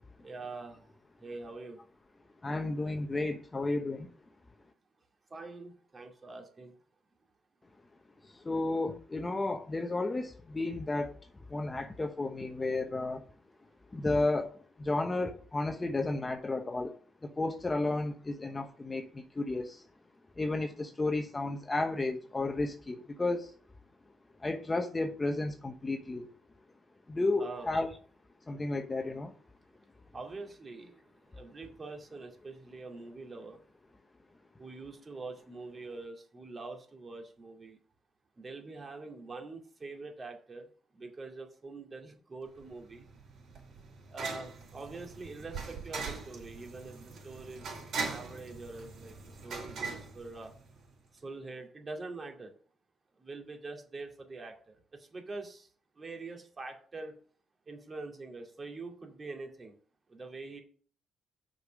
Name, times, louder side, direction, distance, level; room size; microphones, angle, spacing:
voice 1, 0.2-0.9 1.2-1.8 5.3-6.7 27.4-27.8 30.1-31.0 31.3-33.6 34.6-37.8 38.4-40.7 40.9-43.1 44.1-50.5 51.1-52.5 53.2-55.7 55.9-57.2 57.7-59.7 60.1-60.6, right 3 dB, 35° right, 2.4 m, -44 dB
voice 2, 2.4-4.1 8.2-11.2 11.5-13.2 13.9-19.8 20.4-23.5 24.4-26.3 27.1-27.9 28.5-29.4, left 2 dB, 20° left, 0.9 m, -33 dB
sound 1, 42.6-50.9, right 4 dB, 65° right, 4.2 m, -41 dB
6.5 x 5.6 x 6.3 m
cardioid pair, 90°, 0 cm